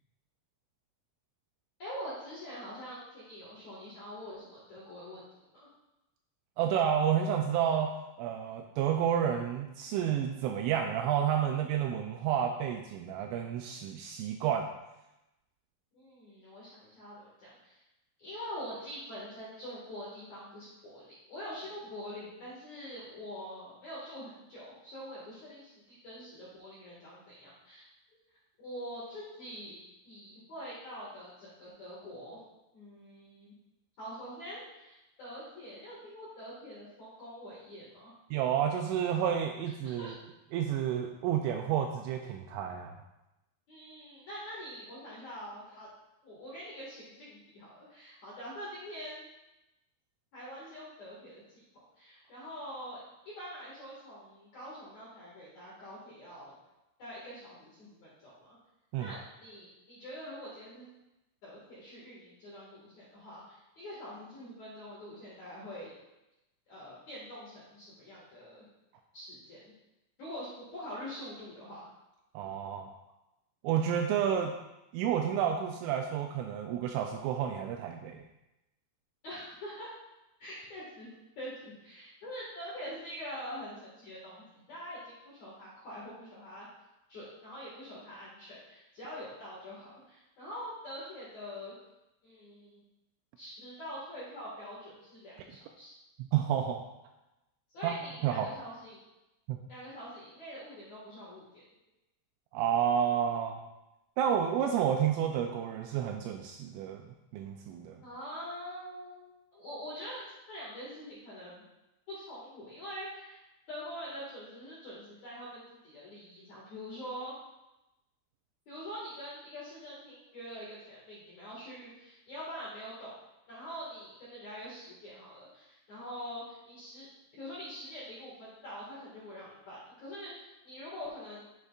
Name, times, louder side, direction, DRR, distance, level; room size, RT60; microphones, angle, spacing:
voice 1, 1.8-5.2 5.5-5.7 15.9-17.8 18.2-27.9 28.6-29.8 30.1-32.4 32.7-33.5 34.0-38.1 39.8-40.1 43.7-45.9 46.2-49.2 50.3-51.6 52.0-56.5 57.0-58.6 59.0-60.9 61.4-65.9 66.7-68.6 69.1-69.7 70.2-71.9 79.2-79.9 80.4-86.7 87.1-91.7 92.2-92.8 93.4-95.9 97.7-99.0 99.7-101.4 108.0-111.6 112.1-117.3 118.7-123.2 123.5-127.1 127.4-131.5, equal, 55° left, -7 dB, 2.1 m, -45 dB
voice 2, 6.6-14.7 38.3-40.1 40.5-42.9 58.9-59.1 72.3-72.9 73.6-74.5 74.9-78.2 96.2-96.8 97.8-97.9 98.2-98.5 99.5-99.6 102.5-103.6 104.2-107.0 107.3-108.0, right 9 dB, 85° right, 4 dB, 2.8 m, -30 dB
8.9 x 8.1 x 2.4 m, 0.94 s
omnidirectional pair, 5.9 m